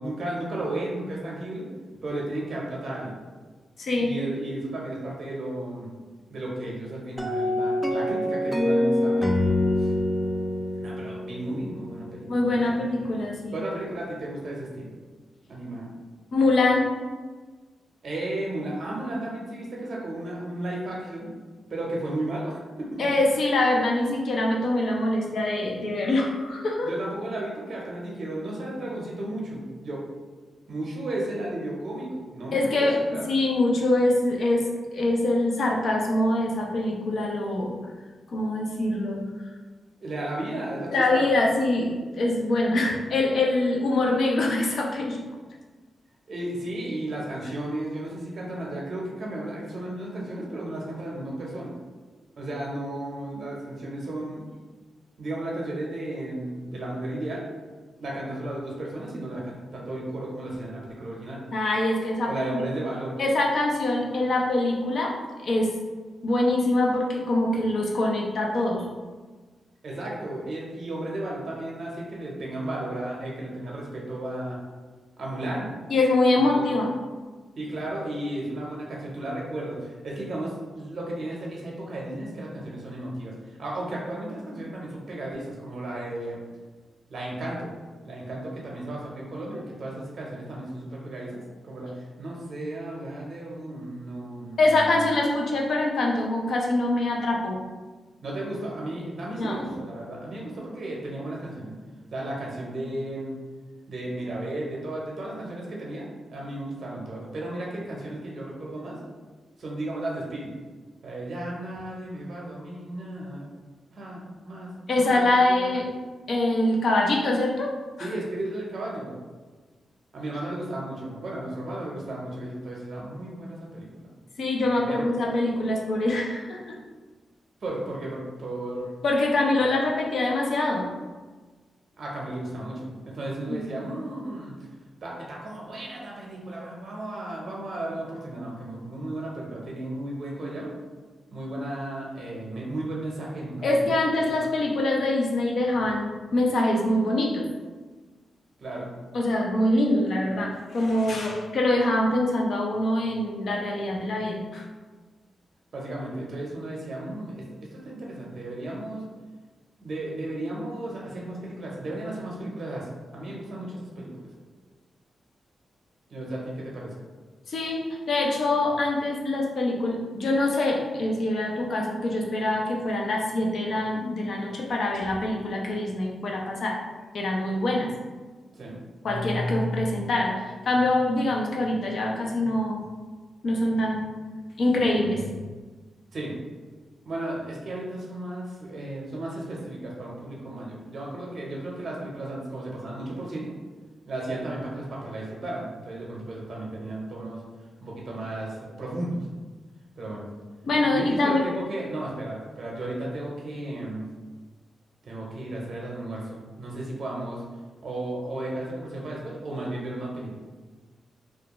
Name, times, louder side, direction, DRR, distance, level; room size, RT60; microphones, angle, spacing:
voice 1, 0.0-1.7 2.0-3.2 4.0-5.9 6.3-9.9 10.8-12.9 13.5-14.9 15.5-15.9 18.0-21.3 21.7-23.0 26.8-30.0 30.7-33.2 40.0-41.3 46.3-51.7 52.4-54.4 55.2-57.4 58.0-61.4 62.3-63.2 69.8-74.6 75.2-75.7 76.3-76.6 77.6-86.4 87.1-87.7 88.0-95.0 98.2-101.7 102.1-103.3 103.9-109.0 109.6-110.5 111.0-113.5 113.9-115.7 118.0-119.1 120.1-123.9 124.8-125.2 127.6-128.9 132.0-134.5 135.0-140.7 141.3-143.8 148.6-148.9 155.7-157.4 157.7-159.0 159.8-164.3 166.1-166.9 178.5-178.8 186.1-186.3 187.1-193.5 194.1-197.4 197.8-199.2 200.0-200.3 200.8-204.1 205.0-207.4 207.8-210.3, right 1 dB, 60° right, -3 dB, 0.6 m, -34 dB
voice 2, 3.8-4.1 12.3-13.6 16.3-16.9 23.0-26.9 32.5-33.0 33.3-34.6 34.9-37.7 38.3-39.2 40.9-45.2 61.5-62.6 63.2-65.1 65.4-65.7 66.2-68.8 75.9-76.9 94.6-97.6 99.4-99.7 114.9-115.9 116.3-117.7 118.0-118.1 124.4-126.7 129.0-130.9 133.5-133.6 143.6-147.4 149.1-154.7 167.5-176.7 177.1-177.9 179.0-180.3 180.6-182.8 183.4-184.0 184.6-185.2 200.6-201.4, left 2 dB, 70° left, -1 dB, 0.5 m, -24 dB
sound 1, 7.2-12.3, left 1 dB, ahead, 0.4 m, -25 dB
2.3 x 2.2 x 2.9 m, 1.4 s
cardioid pair, 60°, 0 cm